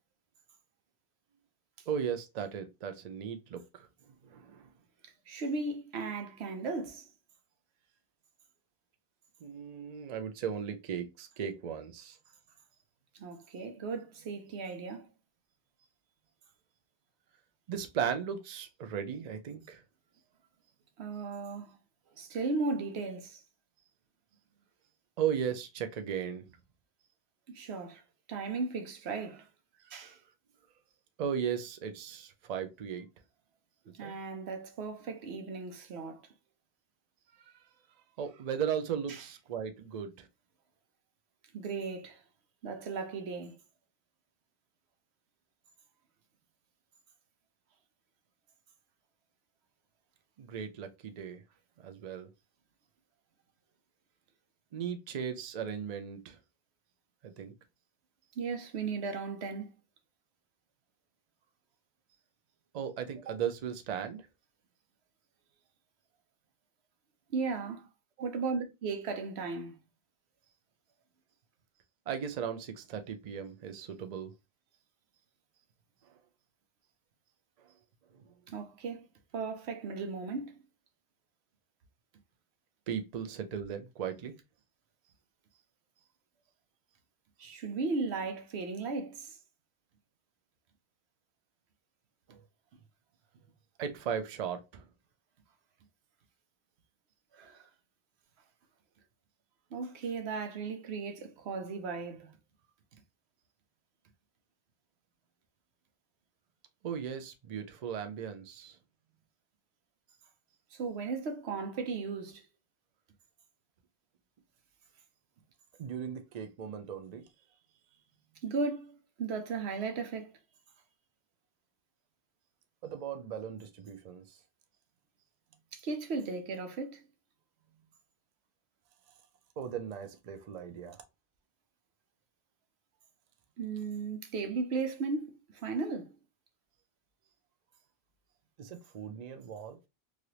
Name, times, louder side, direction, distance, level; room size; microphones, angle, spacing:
voice 1, 1.9-3.9 4.2-4.7 9.4-12.2 17.7-19.8 25.2-26.5 30.0-30.1 31.2-33.1 34.0-34.1 38.2-40.3 50.4-51.4 51.8-52.3 54.7-56.4 57.2-57.5 62.7-64.3 72.1-74.3 82.9-84.3 93.8-94.8 106.8-108.8 115.8-117.2 122.8-124.4 129.6-131.0 138.6-139.8, right 8 dB, 50° right, 0.5 m, -37 dB
voice 2, 5.3-7.1 13.1-15.1 21.0-21.8 22.2-23.4 27.5-28.0 28.3-29.5 29.9-30.2 34.0-36.2 39.1-39.2 41.5-42.2 42.6-43.6 58.4-59.7 67.3-67.9 68.2-69.8 78.5-79.1 79.3-80.6 87.4-89.4 92.3-92.4 97.3-97.7 99.7-102.3 102.9-103.0 110.7-112.4 118.4-120.3 125.7-127.0 133.6-136.2, right 4 dB, 85° right, 0.9 m, -36 dB
3.2 x 2.5 x 2.7 m
omnidirectional pair, 1.1 m